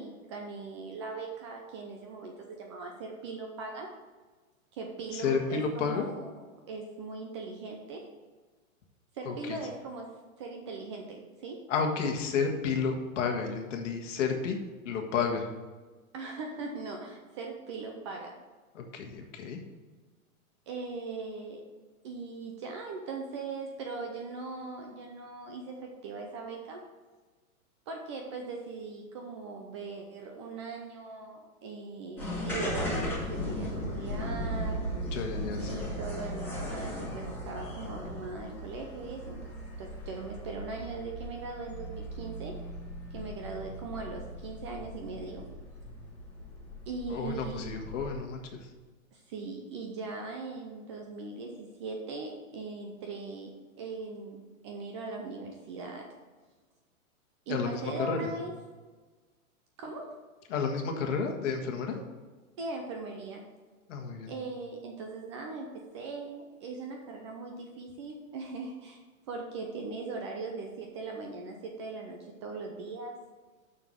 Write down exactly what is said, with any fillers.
gané la beca que en ese momento se llamaba Ser Pilo Paga, que Pilo ¿Ser es Pilo Paga? como, es muy inteligente. Ser Ok. Pilo es como ser inteligente, ¿sí? Ah, ok, Ser Pilo Paga. Yo entendí. Serpi lo paga. No, Ser Pilo Paga. Ok, ok. Eh, y ya, entonces, pero yo no, yo no hice efectiva esa beca porque pues decidí como ver un año eh, libre, sin estudiar, Ya, ya, ya, sí. eh, devolverme porque pues estaba como abrumada del colegio y eso. Entonces, pues yo me esperé un año desde que me gradué en dos mil quince, que me gradué como a los quince años y medio. Oh, no, pues sí, Y joven, no manches. sí, y ya en dos mil diecisiete eh, entré en enero a la universidad ¿A y la pasé misma de carrera? una vez. ¿Cómo? ¿A la misma carrera de enfermera? Sí, de enfermería. Ah, muy bien. Eh, entonces, nada, empecé. Es una carrera muy difícil porque tienes horarios de siete de la mañana a siete de la noche todos los días.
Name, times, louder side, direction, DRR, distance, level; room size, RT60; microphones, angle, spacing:
voice 1, 0.0-3.9 4.7-8.1 9.1-11.6 16.1-18.4 20.7-21.6 22.0-26.8 27.9-34.8 35.7-42.6 43.1-45.5 46.9-47.7 49.1-53.5 53.8-56.1 57.5-58.5 59.8-60.1 62.6-63.4 64.3-69.0 69.3-73.2, right 3 dB, 20° right, 2 dB, 0.5 m, -40 dB
voice 2, 5.1-6.1 9.3-9.6 11.7-14.6 14.8-15.5 18.8-19.6 35.1-35.8 47.1-48.7 57.5-58.4 60.5-62.0 63.9-64.3, left 5 dB, 60° left, 3 dB, 1.7 m, -31 dB
sound 1, 32.2-48.3, equal, 5° left, 2.9 m, -37 dB
6.3 x 5.8 x 6.8 m, 1.3 s
hypercardioid pair, 160°, 42 cm